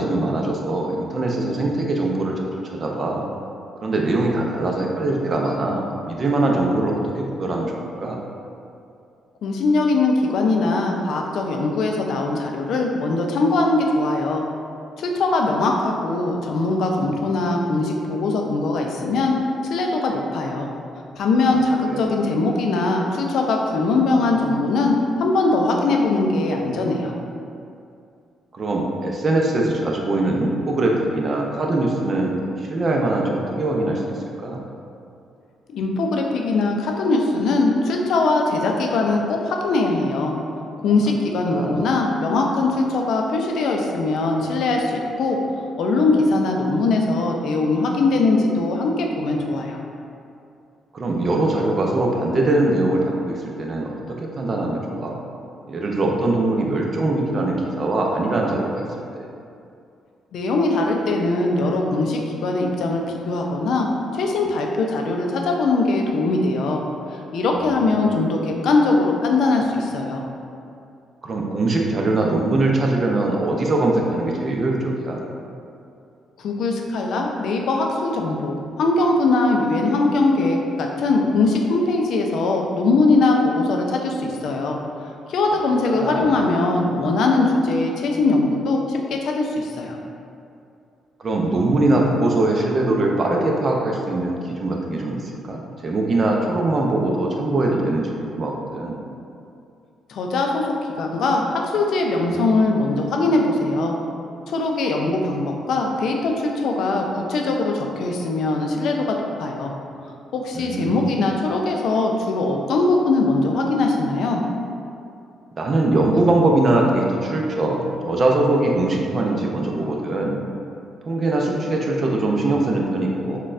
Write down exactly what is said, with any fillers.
관심이 많아져서 인터넷에서 생태계 정보를 자주 찾아봐. 그런데 내용이 다 달라서 헷갈릴 때가 많아. 믿을 만한 정보를 어떻게 구별하면 좋을까? 공신력 있는 기관이나 과학적 연구에서 나온 자료를 먼저 참고하는 게 좋아요. 출처가 명확하고 전문가 검토나 공식 보고서 근거가 있으면 신뢰도가 높아요. 반면 그래. 자극적인 제목이나 출처가 불분명한 정보는 한 번 더 확인해 보는 게 안전해요. 그럼 에스엔에스에서 자주 보이는 인포그래픽이나 카드 뉴스는 신뢰할 만한지 어떻게 확인할 수 있을까? 인포그래픽이나 카드 뉴스는 출처와 제작 기관을 꼭 확인해야 해요. 공식 기관 아, 로고나 명확한 출처가 표시되어 있으면 신뢰할 수 있고, 언론 기사나 논문에서 내용이 확인되는지도 함께 보면 좋아요. 그럼 여러 자료가 서로 반대되는 내용을 담고 있을 때는 어떻게 판단하면 좋아? 예를 들어 어떤 동물이 멸종 위기라는 기사와 아니라는 자료가 있을 때. 내용이 다를 때는 여러 공식 기관의 입장을 비교하거나 최신 발표 자료를 찾아보는 게 도움이 돼요. 이렇게 하면 좀 더 객관적으로 판단할 수 있어요. 그럼 공식 자료나 논문을 찾으려면 어디서 검색하는 게 제일 효율적이야? 구글 스칼라, 네이버 학술 정보, 환경부나 유엔 환경계획 같은 공식 홈페이지에서 논문이나 보고서를 찾을 수 있어요. 키워드 검색을 아, 활용하면 원하는 주제의 최신 연구도 쉽게 찾을 수 있어요. 그럼 논문이나 보고서의 신뢰도를 빠르게 파악할 수 있는 기준 같은 게 좀 있을까? 제목이나 초록만 보고도 참고해도 되는지 궁금하거든. 저자 소속 기관과 학술지의 명성을 먼저 확인해 보세요. 초록의 연구 방법과 데이터 출처가 구체적으로 적혀 있으면 신뢰도가 높아요. 혹시 음, 제목이나 초록에서 주로 어떤 부분을 먼저 확인하시나요? 나는 연구 방법이나 데이터 출처, 저자 소속이 공식 기관인지 먼저 보거든. 통계나 수치의 출처도 좀 신경 쓰는 편이고.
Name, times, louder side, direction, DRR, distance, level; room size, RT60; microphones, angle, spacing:
voice 1, 0.0-3.3 3.8-8.2 21.5-22.1 28.5-34.0 34.4-34.6 41.5-41.9 50.9-55.1 55.7-58.8 59.1-59.3 67.5-67.9 71.2-75.2 85.9-86.4 91.2-99.0 110.5-111.0 115.6-120.4 121.0-123.4, right 2 dB, 40° right, 0 dB, 0.5 m, -22 dB
voice 2, 9.4-14.4 15.0-19.3 19.7-20.7 21.2-24.9 25.2-27.1 35.7-40.4 40.8-45.4 45.8-49.8 60.3-63.9 64.1-66.8 67.3-70.2 76.4-84.8 85.3-90.0 100.1-100.7 101.0-104.0 104.5-109.7 110.3-114.4, left 3 dB, 70° left, 1 dB, 0.4 m, -21 dB
4.0 x 2.2 x 2.5 m, 2.5 s
cardioid pair, 90°, 0 cm